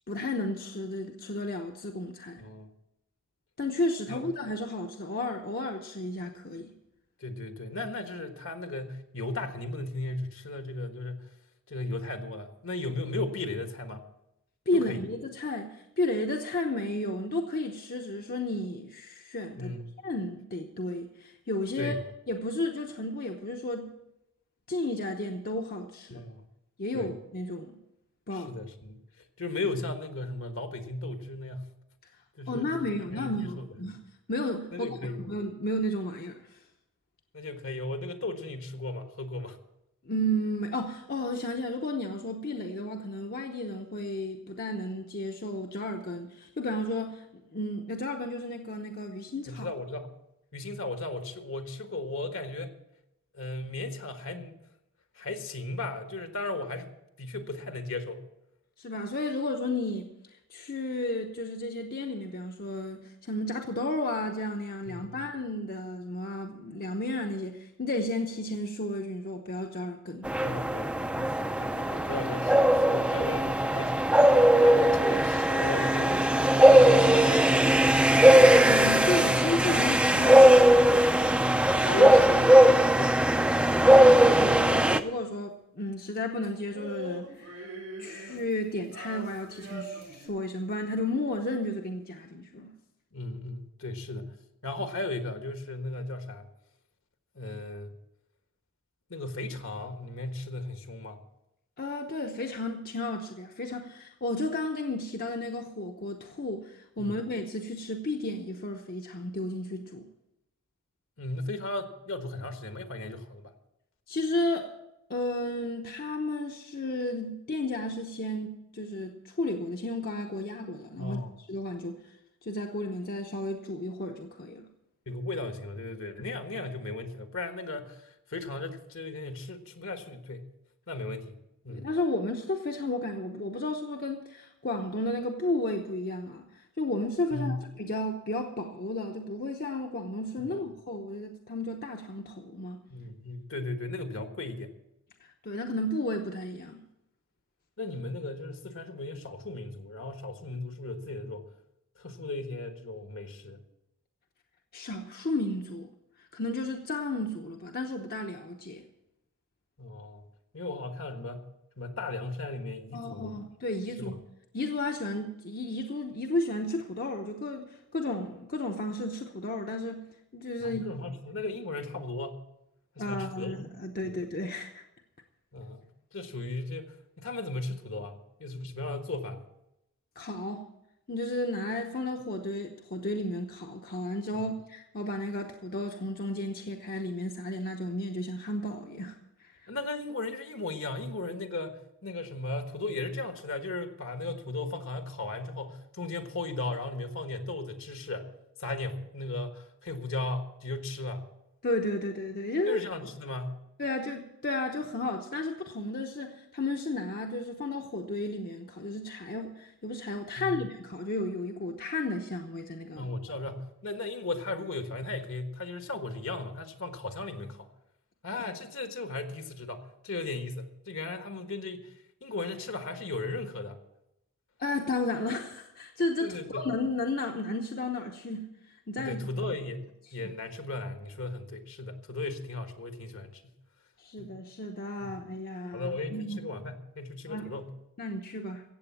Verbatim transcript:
不太能吃的吃得了自贡菜，哦，但确实它味道还是好吃的，偶尔偶尔吃一下可以。对对对，那那就是它那个油大，肯定不能天天吃，吃了这个就是这个油太多了。那有没有没有避雷的菜吗？都可以。避雷的菜，避雷的菜没有，你都可以吃，只是说你选的嗯，店得对。有些对，也不是，就成都也不是说进一家店都好吃，哦，也有对，那种不好。是的，是的，就是没有像那个什么老北京豆汁那样，就哦，是那没有，不那没有，能接受的，没有，那我感觉就可以，没有没有那种玩意儿。那就可以。我那个豆汁你吃过吗？喝过吗？嗯，没，哦哦，我想起来，如果你要说避雷的话，可能外地人会不太能接受折耳根。就比方说，嗯，折耳根就是那个那个鱼腥草。我知道，我知道，鱼腥草我知道，我吃我吃过，我感觉，嗯、勉强还还行吧，就是当然我还是的确不太能接受。是吧？所以如果说你去就是这些店里面，比方说像什么炸土豆啊这样那样凉嗯，拌的什么啊凉面啊那些，你得先提前说一句，你说我不要折耳根。哦，是是的，是的，这其实这种就是如果说嗯实在不能接受的人去点菜的话，要提前说一声，不然他就默认就是给你加进去了。嗯嗯，对，是的。然后还有一个就是那个叫啥，嗯、那个肥肠，里面吃的很凶吗？啊，对，肥肠挺好吃的呀，肥肠，我就刚刚跟你提到的那个火锅兔，我们嗯每次去吃必点一份儿肥肠丢进去煮。嗯，那肥肠要要煮很长时间吗？一会儿应该就好了吧？其实，嗯，他们是店家是先就是处理过的，先用高压锅压过的，然后哦，吃的话你就就在锅里面再稍微煮一会儿就可以了。有个味道就行了。对对对，那样那样就没问题了，不然那个肥肠这这有点吃吃不下去。对，那没问题。对，但嗯是我们吃的肥肠，我感觉我我不知道是不是跟广东的那个部位不一样啊，就我们吃的肥肠是嗯比较比较薄的，就不会像广东吃的那么嗯厚，我觉得他们叫大肠头嘛。嗯嗯，对对对，那个比较贵一点。对，那可能部位不太一样。那你们那个就是四川是不是有少数民族？然后少数民族是不是有自己的这种特殊的一些这种美食？少数民族可能就是藏族了吧，但是我不大了解。哦，因为我好像看到什么什么大凉山里面彝族哦，对，彝是吗？族，彝族他喜欢彝彝族彝族喜欢吃土豆儿，就各各种各种方式吃土豆儿，但是就啊，各是种方式，那跟英国人差不多，他喜欢吃土豆。呃呃，对对对。嗯，这属于这他们怎么吃土豆啊？又是什么样的做法？烤，你就是拿来放在火堆火堆里面烤，烤完之后，然嗯，后把那个土豆从中间切开，里面撒点辣椒面，就像汉堡一样。那跟英国人就是一模一样。英国人那个那个什么土豆也是这样吃的，就是把那个土豆放烤箱烤完之后，中间剖一刀，然后里面放点豆子、芝士，撒点那个黑胡椒，也就吃了。对对对对对，就是就是这样吃的吗？对啊，就对啊，就很好吃。但是不同的是，他们是拿就是放到火堆里面烤，就是柴火也不是柴火，炭里面嗯烤，就有有一股炭的香味在那个。嗯，我知道，知道。那那英国它如果有条件，它也可以，它就是效果是一样的嘛，它是放烤箱里面烤。啊，这这这我还是第一次知道，这有点意思。这原来他们跟这英国人的吃法还是有人认可的。哎，当然了，这这土豆对对对，能能难难吃到哪儿去？你再啊对，土豆也也难吃不了难，你说的很对，是的，土豆也是挺好吃，我也挺喜欢吃。是的，是的，嗯，哎呀，好的，我也去吃个嗯晚饭，先去吃个土啊，豆。那你去吧。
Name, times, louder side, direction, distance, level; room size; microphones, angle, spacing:
voice 1, 0.1-2.4 3.6-6.7 14.7-19.7 20.0-22.0 22.3-23.9 24.7-26.3 26.8-27.8 28.3-28.5 32.5-34.0 34.3-34.9 35.3-36.4 40.1-49.7 58.8-60.1 60.5-70.3 78.6-80.7 84.1-87.7 88.0-92.7 101.8-110.1 114.1-114.7 115.1-121.2 121.5-122.0 122.4-124.7 131.7-136.5 136.8-142.8 145.4-146.8 154.7-155.9 156.3-158.8 162.9-164.2 164.5-170.1 170.3-170.8 173.0-174.8 180.2-180.6 181.1-189.1 201.6-202.8 203.8-213.1 224.6-228.5 228.9-229.2 230.2-230.3 234.0-236.4 237.3-237.5 238.0-238.6, left 1 dB, 45° left, 0.9 m, -33 dB
voice 2, 2.4-2.7 4.1-4.2 7.2-11.3 11.7-14.0 14.7-15.0 19.6-19.9 21.8-22.0 26.1-26.5 26.9-27.1 28.3-29.0 29.4-31.7 32.3-33.5 34.7-35.3 37.3-39.6 49.5-50.1 50.5-52.7 53.3-54.6 55.2-56.9 57.2-58.2 64.9-65.2 70.4-74.1 74.5-77.7 78.3-78.6 81.4-83.5 84.4-84.8 93.1-94.3 94.6-96.5 97.3-97.9 99.1-101.2 107.0-107.2 111.2-113.5 121.0-121.3 125.1-130.5 130.9-131.4 131.6-131.9 137.3-137.6 140.4-140.6 142.9-144.7 147.8-151.4 152.0-153.6 159.8-160.2 160.5-161.5 161.8-163.4 164.0-164.2 170.6-172.4 172.9-173.5 174.0-174.2 175.5-179.4 184.3-184.5 189.7-198.3 198.6-201.3 202.7-203.6 210.4-210.6 213.0-217.7 218.2-221.9 222.2-223.8 226.2-226.7 229.0-229.8 230.1-233.5 234.2-234.3 235.0-235.2 235.7-237.7, left 2 dB, 65° left, 1.5 m, -36 dB
sound 1, 70.3-85.0, right 1 dB, 5° right, 0.5 m, -20 dB
sound 2, 79.2-79.7 84.2-84.3 86.4-90.3, right 1 dB, 85° right, 5.3 m, -43 dB
15.0 x 8.2 x 7.0 m
head